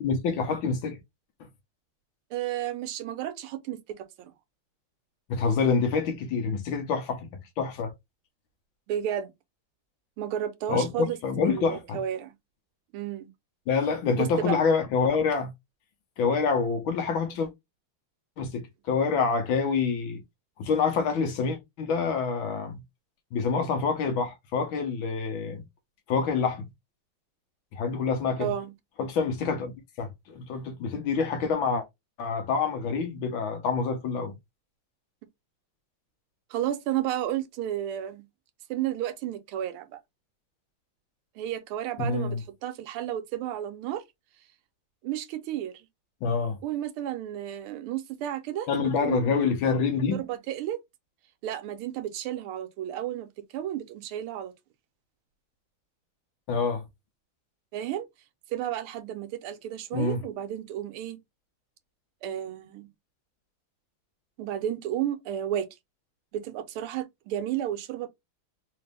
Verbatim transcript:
مستكة، حطي مستكة. آه مش ما جربتش احط مستكة بصراحة. بتهزري؟ ده انت فاتك كتير، المستكة دي تحفة في الاكل، تحفة. بجد ما جربتهاش اه خالص تحفة، بقول لك مع تحفة. الكوارع. امم لا لا، ده انت بص هتحط كل حاجة بقى، بقى، كوارع، كوارع وكل حاجة حط فيها مستكة، كوارع، عكاوي. خصوصا عارفة الأكل السمين ده بيسموه أصلا فواكه البحر، فواكه ال- فواكه اللحم. الحاجات دي كلها اسمها كده. اه تحط فيها مستكة بتبقى تحفة. بتحط- بتدي ريحة كده مع مع طعم غريب، بيبقى طعمه زي الفل أوي. خلاص انا بقى قلت آه، سيبنا دلوقتي من الكوارع بقى. هي الكوارع بعد ما مم. بتحطها في الحلة وتسيبها على النار مش كتير، اه. قول مثلا آه، نص ساعة كده، تعمل بقى الرغاوي اللي فيها الرين دي. الشوربة تقلت. لا ما دي انت بتشيلها على طول، اول ما بتتكون بتقوم شايلها على طول. اه. فاهم؟ سيبها بقى لحد ما تتقل كده شوية، مم. وبعدين تقوم ايه، آه وبعدين تقوم آه واكل. بتبقى بصراحة جميلة، والشوربة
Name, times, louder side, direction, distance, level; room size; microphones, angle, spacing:
voice 1, 0.0-1.0 1.4-1.5 5.3-7.3 7.6-7.9 10.7-12.0 13.7-15.5 16.2-17.5 18.4-20.2 20.6-22.8 23.3-25.6 26.1-26.7 27.7-28.5 29.0-29.7 30.0-31.9 32.2-34.3 42.0-42.4 46.2-46.6 48.7-50.2 56.5-56.9 59.9-60.2, left 5 dB, 70° left, 1.6 m, -27 dB
voice 2, 2.3-4.3 8.9-9.3 10.2-11.2 11.4-12.3 12.9-13.3 13.9-14.6 28.4-28.7 36.5-38.3 38.7-40.0 41.4-44.0 45.0-45.9 46.6-49.4 50.1-50.8 51.4-54.5 57.7-58.1 58.5-61.2 62.2-62.9 64.4-65.7 66.3-68.1, right 11 dB, 85° right, 1.5 m, -32 dB
4.1 x 2.5 x 3.3 m
omnidirectional pair, 2.3 m